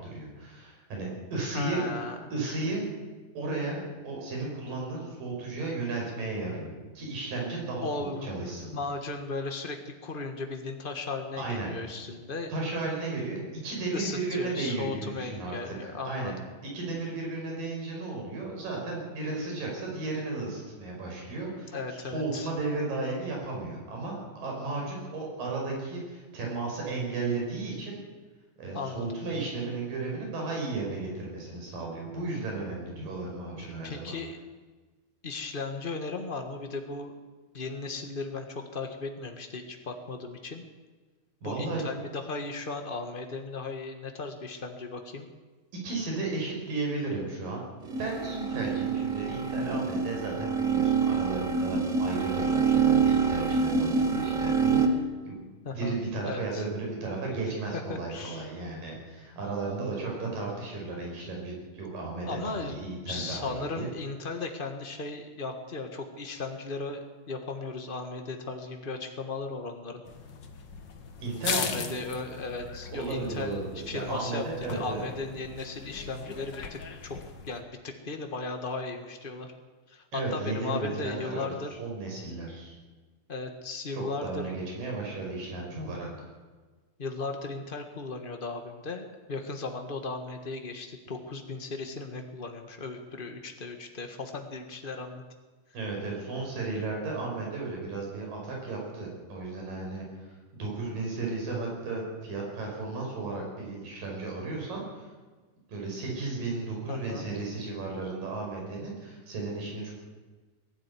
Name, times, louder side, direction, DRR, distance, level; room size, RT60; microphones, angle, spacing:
voice 1, 0.0-1.8 2.3-2.8 3.4-3.8 4.0-8.7 11.4-11.8 12.5-16.4 16.7-28.0 28.6-34.2 41.4-41.8 45.8-47.6 48.0-55.5 55.7-63.9 71.2-71.9 72.9-75.0 80.1-82.8 83.9-86.1 95.7-105.0 105.7-109.9, right 3 dB, 90° right, -1 dB, 7.1 m, -34 dB
voice 2, 1.5-2.3 7.8-8.3 8.7-12.5 13.9-16.3 21.7-22.5 28.7-29.2 33.6-34.4 35.2-37.1 37.5-40.6 41.4-45.3 55.6-56.0 56.2-56.7 57.7-58.5 62.2-62.8 63.1-70.0 71.5-77.2 77.4-79.5 79.9-81.8 83.3-84.5 87.0-95.2 106.9-107.3, left 3 dB, 80° left, 5 dB, 0.4 m, -36 dB
sound 1, 47.8-54.9, right 5 dB, 35° right, 1.5 m, -26 dB
sound 2, 70.1-77.6, left 6 dB, 45° left, 1.5 m, -39 dB
21.5 x 12.5 x 9.7 m, 1.3 s
omnidirectional pair, 3.8 m